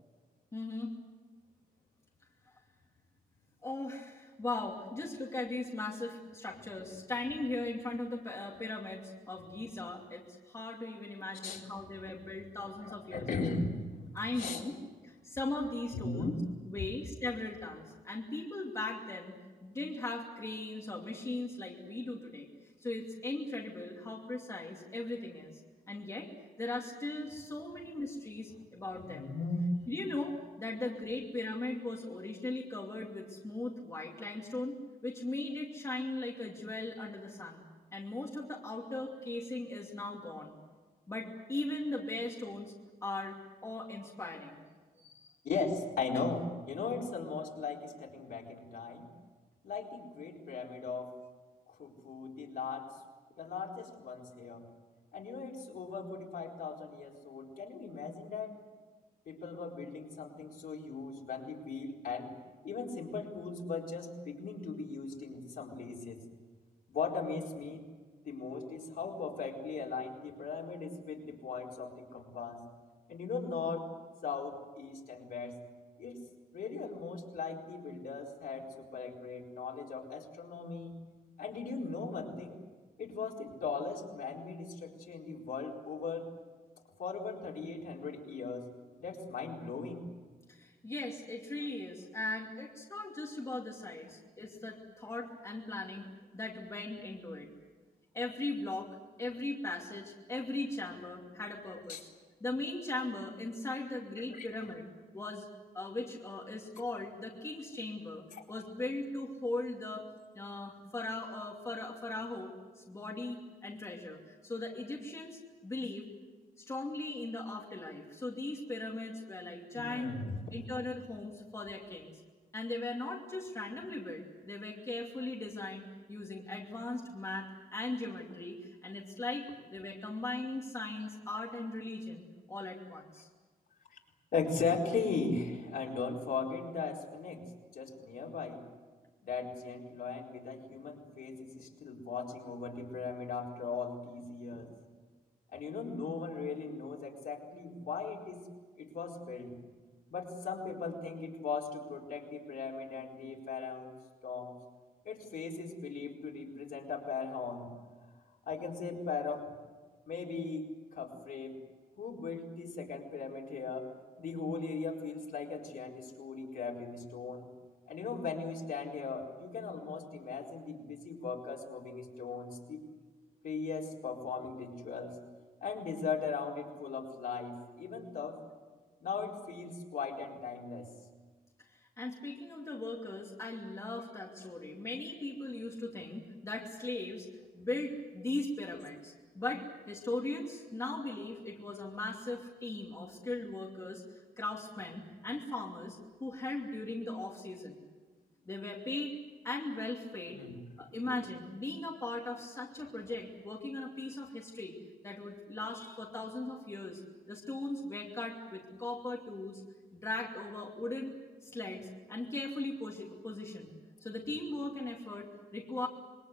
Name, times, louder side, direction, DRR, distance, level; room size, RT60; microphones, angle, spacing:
voice 1, 0.5-0.9 3.6-13.5 14.1-14.7 15.0-16.3 16.7-19.3 19.6-22.5 22.8-25.5 25.9-26.3 26.6-29.3 29.9-37.6 37.9-40.5 41.1-42.7 43.0-43.4 43.6-44.6 45.0-45.4 90.5-96.1 96.3-97.5 98.1-98.9 99.2-102.1 102.4-104.9 105.1-105.5 105.7-108.2 108.5-110.0 110.3-116.1 116.6-120.1 120.5-122.1 122.5-127.5 127.7-133.3 181.6-187.3 187.5-197.8 198.5-199.2 199.4-200.4 200.8-204.7 205.0-207.0 207.3-209.6 209.9-211.1 211.4-213.7 214.0-215.9, left 2 dB, 20° left, -1 dB, 2.7 m, -39 dB
voice 2, 13.1-13.8 14.1-14.6 15.9-16.3 29.0-29.6 45.4-49.1 49.6-51.1 51.7-52.8 53.4-54.7 55.1-58.5 59.3-62.3 62.6-66.2 66.9-67.9 68.3-72.6 73.1-73.9 74.2-75.5 76.0-76.2 76.5-80.9 81.4-82.6 83.0-86.3 87.0-88.6 89.0-90.0 101.9-102.0 104.3-104.5 108.3-108.4 119.8-120.4 134.3-137.4 137.7-138.6 139.2-144.7 145.5-148.4 148.8-149.6 150.1-154.0 154.2-154.6 155.0-157.7 158.5-159.5 160.1-161.5 162.0-163.9 164.2-167.5 167.9-172.8 173.4-175.2 175.6-178.4 179.0-180.9 200.3-200.6, left 5 dB, 70° left, -1 dB, 4.4 m, -38 dB
26.5 x 22.5 x 8.2 m, 1.4 s
wide cardioid pair, 180°, 15 cm